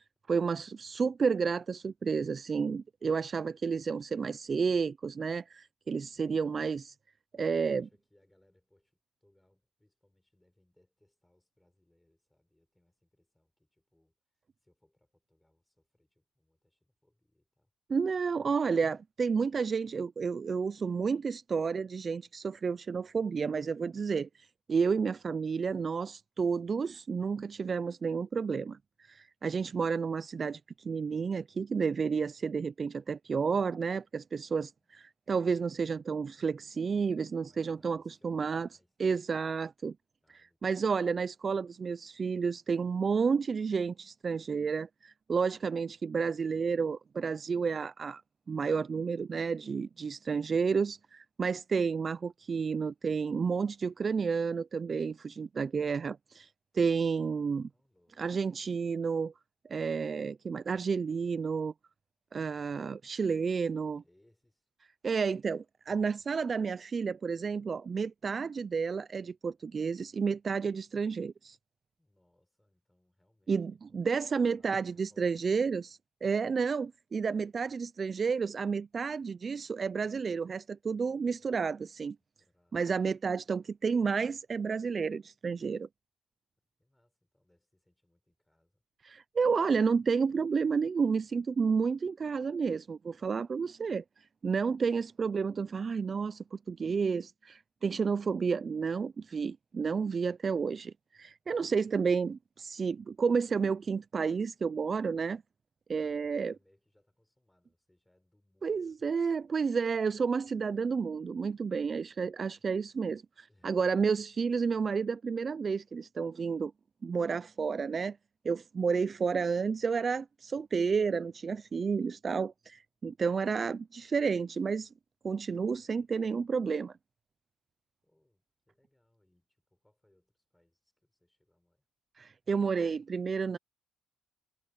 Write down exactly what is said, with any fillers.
Foi uma su super grata surpresa, assim, eu achava que eles iam ser mais secos, né, que eles seriam mais, Você eh acha que a galera de Portugal, principalmente, devem detestar os brasileiros, sabe? Eu tenho essa impressão que, tipo, se eu for pra Portugal, vou sofrer, tipo, muita xenofobia e tal. Não, olha, tem muita gente eu eu eu ouço muita história de gente que sofreu xenofobia, mas eu vou dizer, eu e minha família, nós todos nunca tivemos nenhum problema. A gente mora numa cidade pequenininha aqui, que deveria ser, de repente, até pior, né, porque as pessoas talvez não sejam tão flexíveis, não estejam tão acostumados Mais exato. ah, Mas entendi. olha, na escola dos meus filhos tem um monte de gente estrangeira, logicamente que brasileiro Brasil é a a maior número, né, de de estrangeiros, mas tem marroquino, tem um monte de ucraniano também fugindo da guerra, tem Ô, louco. argentino, eh, que mais? Argelino, hã, chileno. Portugueses. É, então, a na sala da minha filha, por exemplo, ó, metade dela é de portugueses e metade é de estrangeiros. Nossa, então E realmente é dessa complicado lidar metade de com estrangeiros é, não, e da metade de estrangeiros, a metade disso é brasileiro, o resto é tudo misturado, assim. Mas a Misturado. metade, então, que tem mais é brasileiro, de estrangeiro. Que massa, então, deve se sentir muito em casa. Eu, olha, não tenho problema nenhum, me sinto muito em casa mesmo, vou falar pra você. Não tenho esse problema, todo mundo fala: "Ai, nossa, português, tem xenofobia", não vi, não vi até hoje. Eu não sei se também se como esse é o meu quinto país que eu moro, né, Você eh meio que já tá acostumada, você já é do mundo. Pois é, pois é, eu sou uma cidadã do mundo, muito bem, acho que é acho que é isso mesmo. Agora meus filhos e meu marido é a primeira vez que eles estão vindo morar fora, né. Eu f morei fora antes, eu era solteira, não tinha filhos, tal, então era diferente, mas continuo sem ter nenhum problema. Pô, que legal. E, tipo, qual foi outros países que você chegou a morar? Eu morei primeiro na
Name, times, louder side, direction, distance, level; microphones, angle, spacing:
voice 1, 0.3-6.9 7.4-7.9 17.9-24.3 24.7-28.8 29.1-38.7 39.0-39.9 40.3-48.2 48.5-56.5 56.7-57.7 58.2-59.3 59.6-61.7 62.3-64.0 65.0-71.6 73.5-82.2 82.7-85.9 89.0-94.0 94.4-105.4 105.9-106.6 108.6-116.7 117.0-118.2 118.4-124.9 125.2-127.0 132.2-133.6, right 5 dB, 40° right, 0.4 m, -31 dB
voice 2, 7.3-14.1 14.6-17.7 37.0-38.9 40.2-40.9 57.7-58.2 58.6-58.7 63.5-64.7 65.9-66.4 72.0-75.6 82.2-82.9 86.8-88.8 106.0-109.9 112.1-112.2 112.5-112.8 113.5-113.7 128.0-131.8, left 1 dB, 10° left, 6.9 m, -71 dB
cardioid pair, 90°, 0 cm